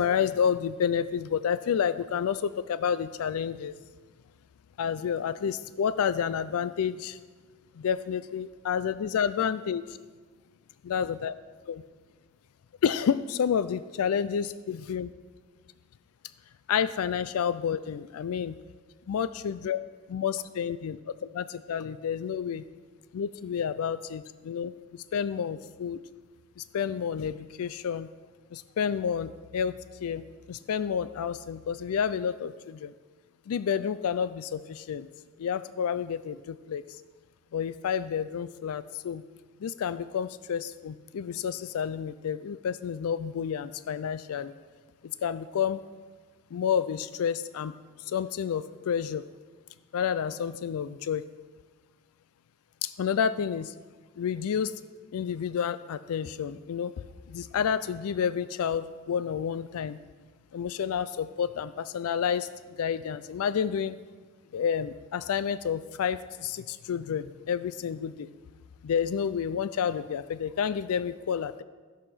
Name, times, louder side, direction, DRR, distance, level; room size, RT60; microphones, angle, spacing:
voice 1, 0.0-3.7 4.8-7.2 7.8-9.8 10.9-11.3 11.7-11.8 12.8-15.1 16.7-18.6 19.1-19.8 20.1-21.0 21.3-22.6 23.1-24.2 24.5-26.0 26.6-28.1 28.5-32.9 33.5-35.1 35.4-37.0 37.5-39.2 39.6-44.5 45.0-45.8 46.5-47.7 48.0-49.3 49.9-51.3 52.8-53.7 54.2-54.7 55.1-56.9 57.3-60.0 60.5-62.5 62.8-64.0 64.5-68.3 68.8-71.6, left 7 dB, 85° left, 14 dB, 0.4 m, -30 dB
15.0 x 5.7 x 6.2 m, 1.4 s
head